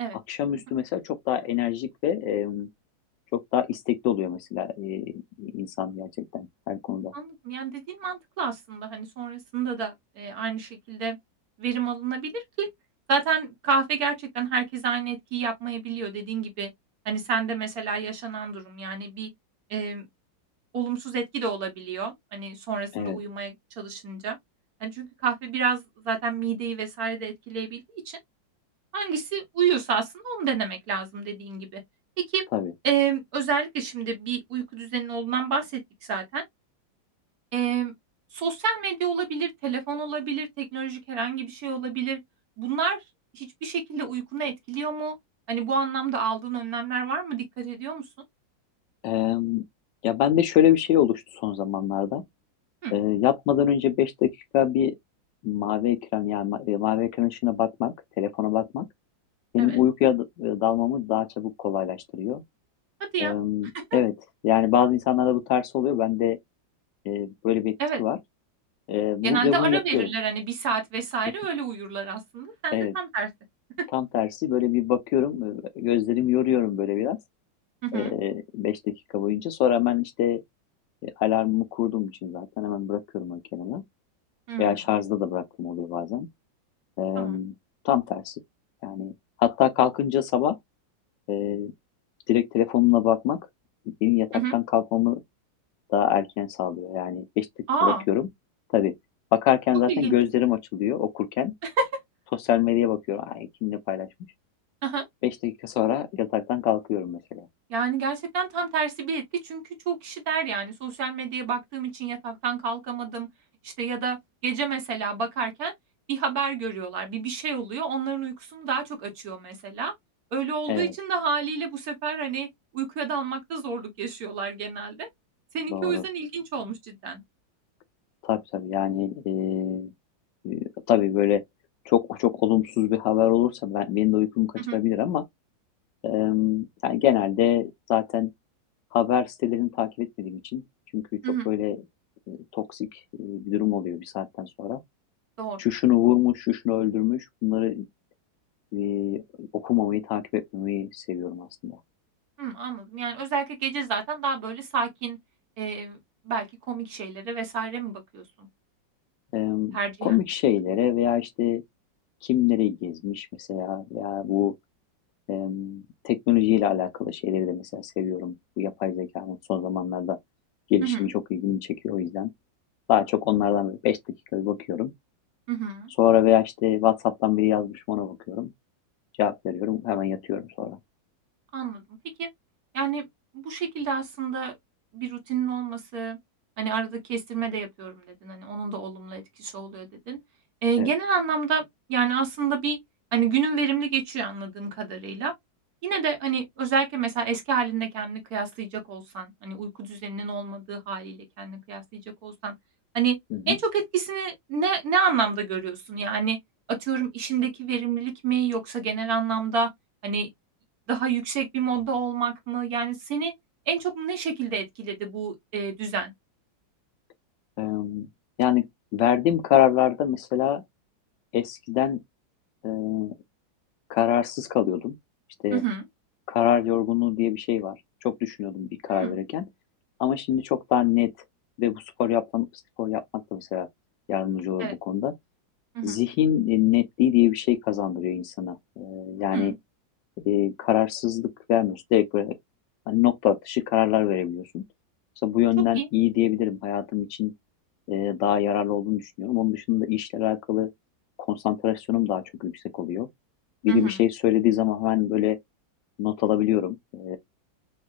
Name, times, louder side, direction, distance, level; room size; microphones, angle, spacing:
voice 1, 0.1-2.7 3.3-5.1 5.4-7.1 22.9-23.2 32.5-32.7 49.0-49.6 50.0-52.2 52.9-55.0 55.4-58.9 59.5-62.4 63.2-64.1 64.4-66.4 67.1-67.7 68.0-68.2 68.9-70.1 72.7-72.9 73.9-77.2 77.9-80.4 81.0-83.8 84.6-86.3 87.0-87.5 87.8-88.4 88.8-89.1 89.4-90.6 91.3-91.7 92.3-93.4 94.0-95.2 95.9-97.5 97.8-98.3 98.7-98.9 99.3-101.5 102.4-104.1 105.2-107.5 120.7-120.9 125.7-126.0 128.2-129.9 130.4-131.4 131.9-135.2 136.0-138.3 138.9-140.6 140.9-141.0 141.5-141.8 142.3-144.8 145.6-147.8 148.7-151.8 159.3-161.6 162.2-164.5 165.3-170.2 170.7-172.3 172.9-174.0 174.3-174.9 176.0-178.5 179.2-180.8 190.8-190.9 203.3-203.6 217.6-218.1 218.4-218.6 218.9-220.6 221.3-222.0 222.6-223.1 223.9-225.0 225.4-225.6 226.3-227.8 228.0-229.4 230.0-231.1 231.6-232.5 232.8-233.7 234.1-235.1 235.8-239.5 240.3-242.3 242.9-244.6 245.2-247.3 247.9-250.7 251.2-253.1 253.6-255.4 256.0-257.2, left 12 dB, 75° left, 1.2 m, -25 dB
voice 2, 7.1-11.2 11.6-12.7 13.1-16.7 17.0-19.3 19.7-20.1 20.7-24.4 24.8-28.2 28.9-31.8 32.2-32.5 32.8-35.8 36.1-36.4 37.5-37.9 38.3-42.2 42.6-43.0 43.3-45.1 45.5-48.0 52.8-52.9 59.6-59.8 63.0-63.3 63.7-64.0 67.8-68.0 69.2-73.3 73.8-73.9 77.8-78.1 84.5-84.8 87.2-87.4 94.3-94.5 97.7-98.0 99.9-100.1 101.8-101.9 104.8-105.0 107.7-113.3 113.6-114.2 114.4-115.7 116.1-119.9 120.3-122.5 122.7-125.1 125.5-127.2 134.6-134.8 141.2-141.5 145.4-145.6 152.4-155.2 155.6-156.0 156.2-158.5 159.7-160.2 170.8-171.0 175.5-175.9 181.5-181.8 182.2-182.3 182.7-183.0 183.3-184.5 184.9-186.2 186.6-190.2 190.6-191.6 191.9-192.8 193.1-195.3 195.8-202.5 202.9-203.2 203.5-206.4 206.7-209.7 210.0-210.3 210.9-213.3 213.7-216.1 225.5-225.8 228.9-229.2 234.6-234.7 235.7-236.0 239.3-239.5 245.8-245.9 253.7-254.0, right 6 dB, 60° right, 1.2 m, -29 dB
4.4 x 2.4 x 2.3 m
omnidirectional pair, 2.1 m